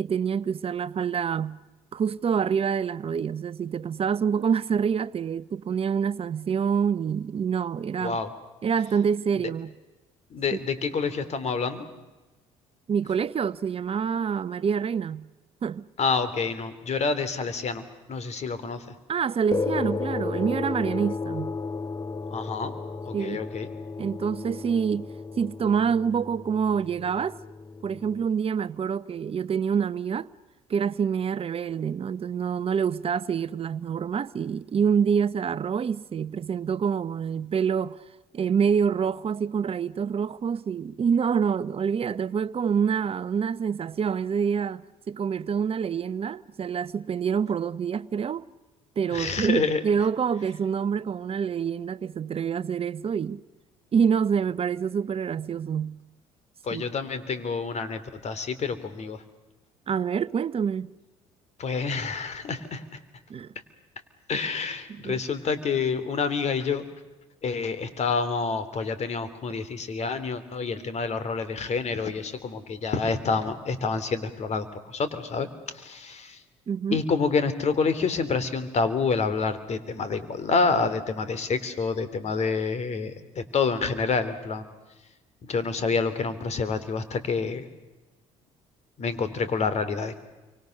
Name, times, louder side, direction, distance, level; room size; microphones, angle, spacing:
voice 1, 0.0-1.6 1.9-8.2 8.6-9.7 10.5-10.6 12.9-15.3 15.6-15.9 19.1-21.6 23.1-23.4 24.0-25.1 25.4-27.4 27.8-30.3 30.7-38.0 38.3-48.4 49.0-53.4 53.9-56.0 56.7-56.8 59.9-60.9 63.3-63.5 64.9-65.2 76.7-77.0, right 7 dB, 40° right, 0.8 m, -26 dB
voice 2, 10.3-11.9 16.0-17.8 18.1-18.8 22.3-22.7 23.1-23.7 49.1-49.8 56.6-59.2 61.6-62.8 64.3-66.8 67.4-75.5 75.7-76.4 76.9-84.7 85.4-87.7 89.0-90.1, left 4 dB, 50° left, 3.2 m, -28 dB
sound 1, 19.5-28.3, left 4 dB, 25° left, 0.9 m, -33 dB
29.5 x 24.5 x 6.6 m
hypercardioid pair, 65°, 15 cm